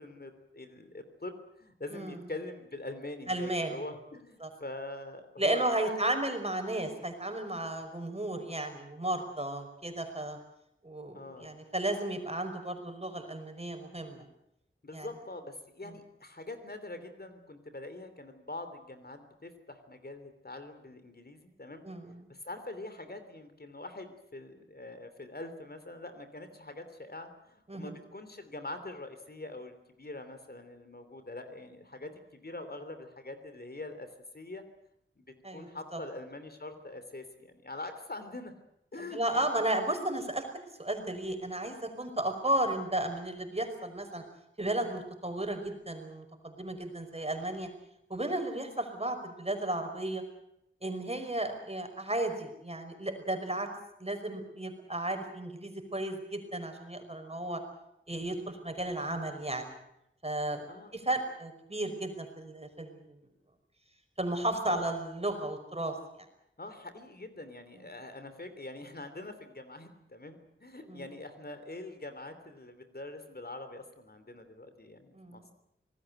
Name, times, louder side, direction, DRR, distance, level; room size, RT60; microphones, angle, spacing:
voice 1, 0.0-6.2 11.1-11.5 14.8-21.8 22.3-34.1 34.3-34.6 35.2-38.5 38.9-39.6 60.7-61.0 64.6-64.9 66.6-75.4, left 2 dB, 45° left, 9 dB, 3.2 m, -44 dB
voice 2, 3.3-3.8 4.4-4.5 5.4-10.4 10.8-14.3 14.9-15.1 15.8-16.0 21.8-22.3 27.7-27.9 35.4-36.0 39.0-40.4 40.8-44.2 44.6-47.7 48.1-50.2 50.8-53.7 54.0-57.6 58.1-59.7 60.2-60.7 60.9-63.2 64.2-66.3 70.9-71.0 75.1-75.5, right 1 dB, 30° right, 6 dB, 5.5 m, -34 dB
26.5 x 19.0 x 7.9 m, 0.78 s
wide cardioid pair, 60°, 21 cm